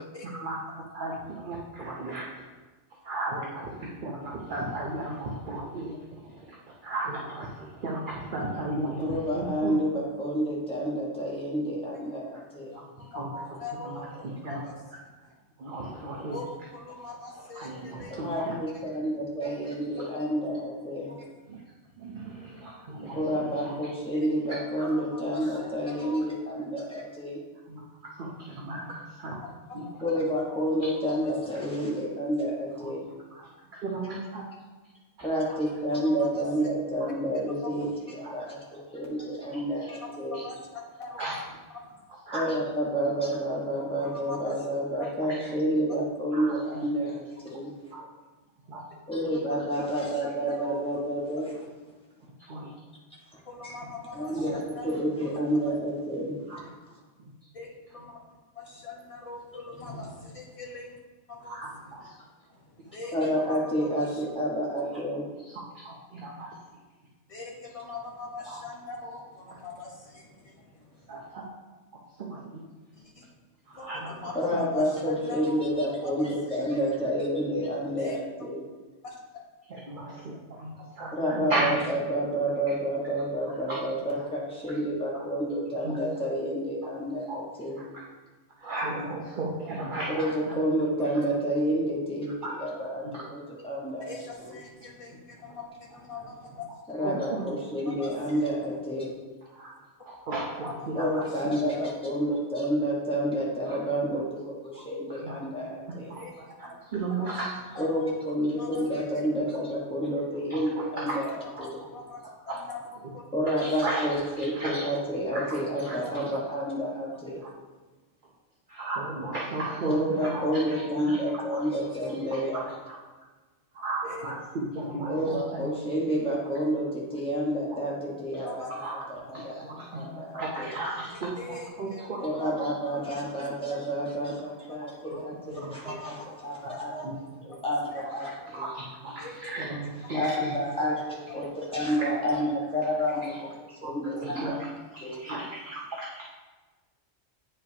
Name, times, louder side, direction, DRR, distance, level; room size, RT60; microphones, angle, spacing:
voice 1, 0.2-2.4 3.0-9.7 12.3-12.4 12.7-14.6 14.9-15.3 15.6-16.4 17.3-18.5 19.4-19.5 20.0-20.1 21.5-21.6 22.0-23.7 24.8-24.9 27.7-29.4 29.7-29.9 30.8-30.9 32.8-32.9 33.3-34.4 35.2-35.6 37.0-37.1 38.2-38.3 39.5-39.6 40.3-40.4 41.2-41.5 42.3-42.5 44.9-45.5 46.3-46.6 47.5-47.6 47.9-48.1 48.7-48.8 52.2-52.7 54.3-54.6 56.5-56.6 61.4-62.2 65.4-66.5 68.5-68.6 69.5-69.6 71.1-71.4 72.2-72.6 73.7-74.6 79.7-81.8 83.7-83.8 84.7-84.8 85.1-85.3 85.8-86.0 87.3-87.4 87.9-88.0 88.6-90.6 91.1-91.2 92.4-92.5 93.0-93.2 95.5-95.6 97.0-97.5 97.8-97.9 99.4-99.7 100.0-101.5 103.7-103.8 104.1-104.2 104.7-104.8 105.1-105.4 105.9-107.8 110.5-111.2 111.5-111.6 112.5-112.6 113.6-114.8 115.3-116.2 117.4-117.5 118.7-121.7 122.0-123.0 123.7-125.7 127.7-127.8 128.3-128.4 128.8-132.7 134.4-134.9 135.4-136.0 136.5-136.6 137.0-137.1 138.1-138.2 138.5-140.5 143.3-143.4 143.8-144.6 144.9-146.2, right 2 dB, 50° right, -3 dB, 0.9 m, -36 dB
voice 2, 9.0-12.8 18.1-21.1 23.1-27.4 30.0-33.0 35.2-38.6 38.9-40.4 42.3-47.7 49.1-51.6 53.6-53.7 54.1-56.4 63.1-65.3 74.3-78.6 81.1-87.8 90.1-94.5 96.9-99.1 100.9-106.1 107.8-111.3 111.7-111.8 113.3-117.5 119.9-122.6 125.1-130.7 132.2-136.9 137.4-138.7 140.1-143.5 143.8-144.6 145.0-145.2, equal, 5° left, -5 dB, 1.4 m, -29 dB
voice 3, 12.7-14.7 16.1-18.1 21.1-21.2 24.1-24.3 24.9-26.2 30.4-31.3 35.7-36.4 37.6-37.8 40.0-40.7 41.0-41.2 41.8-41.9 43.8-44.6 45.0-45.1 49.5-51.0 53.4-54.9 57.5-58.1 58.5-61.0 61.3-61.6 62.5-64.2 67.3-71.3 72.9-73.2 73.7-75.6 76.0-76.6 78.0-78.2 79.0-79.1 94.1-96.7 97.8-98.5 100.6-101.9 106.0-106.3 106.6-106.7 107.2-107.3 107.7-108.9 111.1-111.2 111.6-112.2 112.5-112.8 113.1-113.2 113.6-113.7 115.5-115.6 116.0-116.1 120.5-121.0 124.0-124.2 128.4-128.7 131.1-132.0 132.4-133.8 135.0-135.2 135.8-136.2 136.9-137.1 137.6-137.7 139.2-139.5 142.1-142.2 143.1-143.5, left 3 dB, 30° left, -3 dB, 1.3 m, -42 dB
8.9 x 4.9 x 2.9 m, 1.2 s
omnidirectional pair, 1.2 m